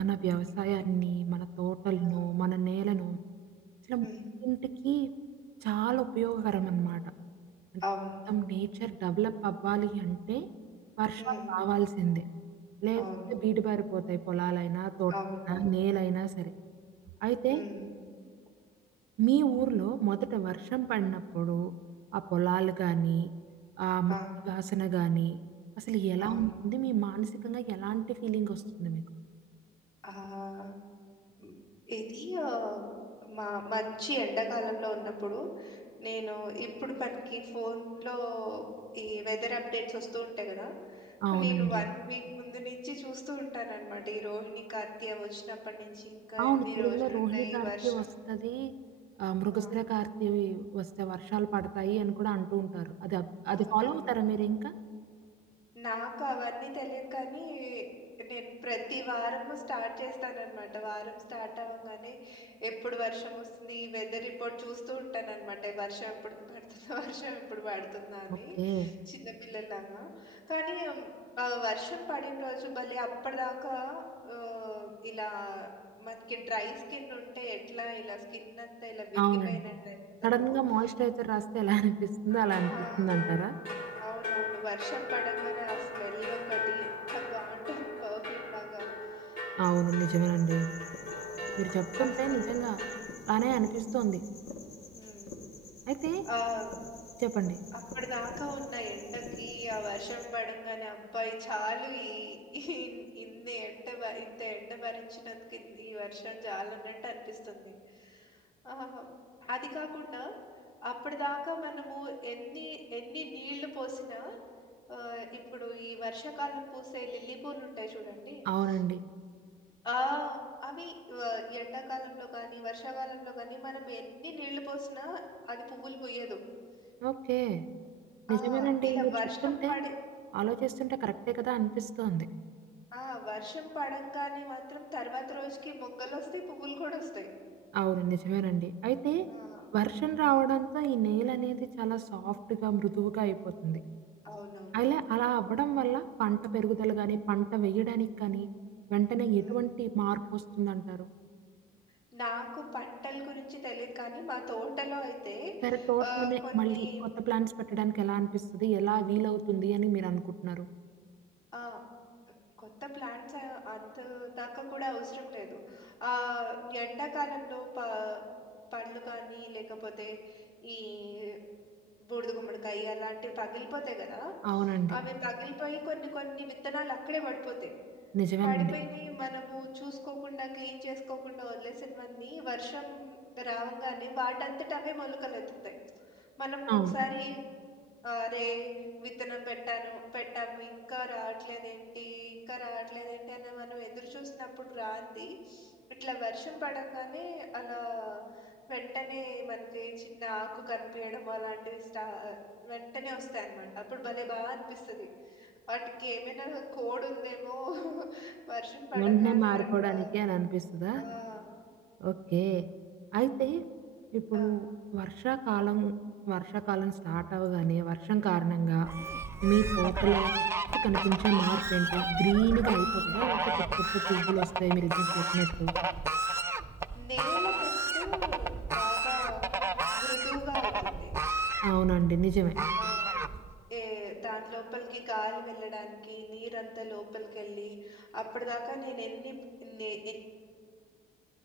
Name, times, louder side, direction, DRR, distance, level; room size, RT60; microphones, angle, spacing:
voice 1, 0.0-3.2 3.9-4.1 4.4-5.1 5.6-7.0 8.3-10.5 11.0-12.2 12.8-15.1 15.5-16.5 17.2-17.6 19.2-21.7 22.1-23.3 23.8-24.2 24.5-25.4 25.9-29.0 41.2-41.8 46.4-48.7 49.2-54.7 68.3-68.9 79.2-79.6 80.2-82.7 83.0-83.5 89.6-90.7 91.6-92.8 93.3-94.2 95.9-96.2 97.2-97.6 118.5-119.0 127.0-127.6 128.3-129.1 129.4-129.9 130.3-132.3 137.7-139.3 139.7-143.8 144.7-148.5 148.9-151.1 155.6-160.7 174.4-175.0 178.1-178.8 186.7-186.9 208.9-211.0 212.0-212.7 213.1-213.6 214.1-214.7 214.9-215.9 216.3-218.9 219.4-220.3 220.8-223.4 223.9-225.7 231.6-232.6, right 11 dB, 75° right, 15 dB, 0.4 m, -30 dB
voice 2, 7.8-8.2 11.2-11.6 13.0-13.3 15.1-15.6 17.5-17.9 24.1-24.3 26.2-26.6 30.0-30.7 31.4-31.5 31.9-32.9 33.3-38.7 38.9-48.0 49.5-49.8 53.5-54.1 55.7-57.9 58.2-71.1 71.4-75.7 76.0-80.6 82.6-83.1 84.0-89.6 91.3-91.7 92.0-92.6 93.6-93.9 94.9-95.4 96.3-96.9 97.7-109.1 109.4-110.4 110.8-114.4 114.9-118.8 119.8-126.4 128.3-130.0 132.9-137.3 139.3-139.7 144.2-144.8 149.3-149.5 152.1-157.1 161.5-161.8 162.6-168.3 168.7-171.4 172.0-174.4 174.9-177.7 178.4-185.7 186.1-187.4 188.0-195.7 196.0-202.4 202.6-210.1 210.9-211.6 214.3-214.6 219.7-219.8 226.9-229.6 229.9-231.1 232.8-233.2 233.7-240.1, left 1 dB, 25° left, -1 dB, 2.7 m, -39 dB
sound 1, 82.3-93.0, left 3 dB, 60° left, 2.9 m, -38 dB
sound 2, 89.6-100.3, left 3 dB, 90° left, 1.6 m, -48 dB
Fowl, 218.8-233.6, right 3 dB, 15° right, 0.4 m, -32 dB
23.5 x 11.0 x 3.2 m, 2.1 s
cardioid pair, 90°, 17 cm